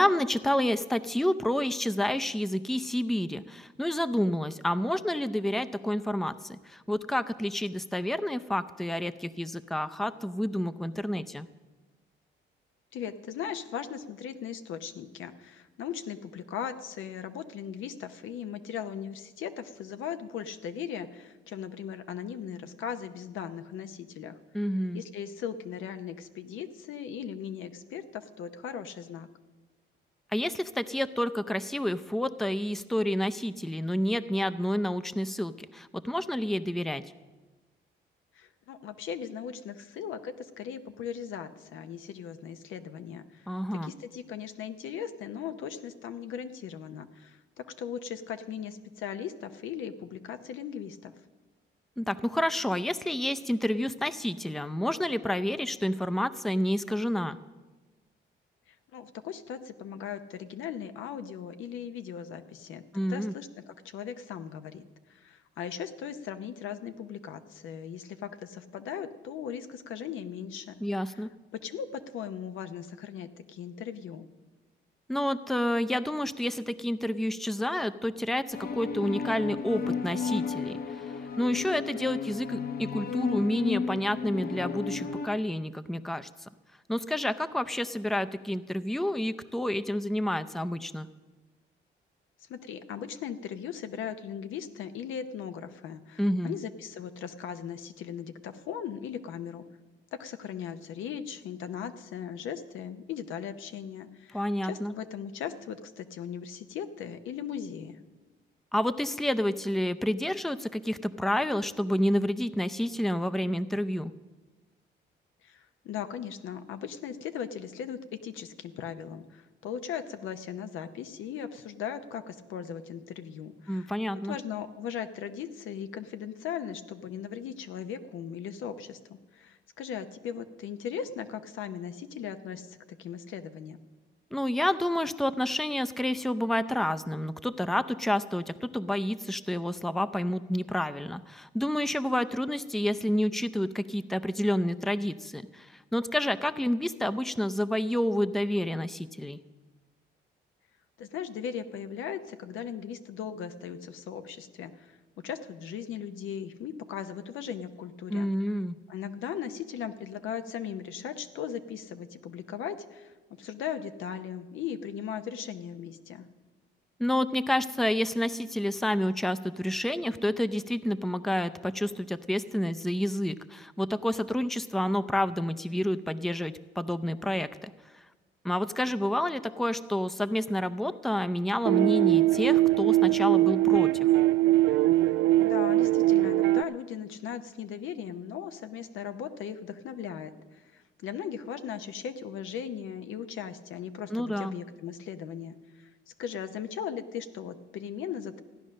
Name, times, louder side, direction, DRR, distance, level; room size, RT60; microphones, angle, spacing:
voice 1, 0.0-11.5 24.5-25.0 30.3-37.0 43.5-43.9 52.0-57.4 62.9-63.3 70.8-71.3 75.1-86.3 86.9-91.1 96.2-96.5 104.3-104.9 108.7-114.1 123.7-124.3 134.3-149.4 158.1-158.8 167.0-177.7 178.4-184.1 194.1-194.5, left 1 dB, ahead, 11 dB, 0.5 m, -29 dB
voice 2, 12.9-24.4 24.9-29.3 38.3-43.5 43.8-51.1 58.7-62.8 63.1-64.8 65.1-70.7 71.1-74.3 92.5-99.6 100.1-108.0 115.4-133.8 151.0-158.3 158.9-166.3 185.3-195.9 196.2-198.4, left 8 dB, 80° left, 9 dB, 0.8 m, -38 dB
sound 1, 78.5-85.3, left 5 dB, 50° left, 0.8 m, -33 dB
sound 2, 181.7-186.6, right 16 dB, 75° right, 0.4 m, -22 dB
15.0 x 9.9 x 6.4 m, 1.2 s
cardioid pair, 90°, 20 cm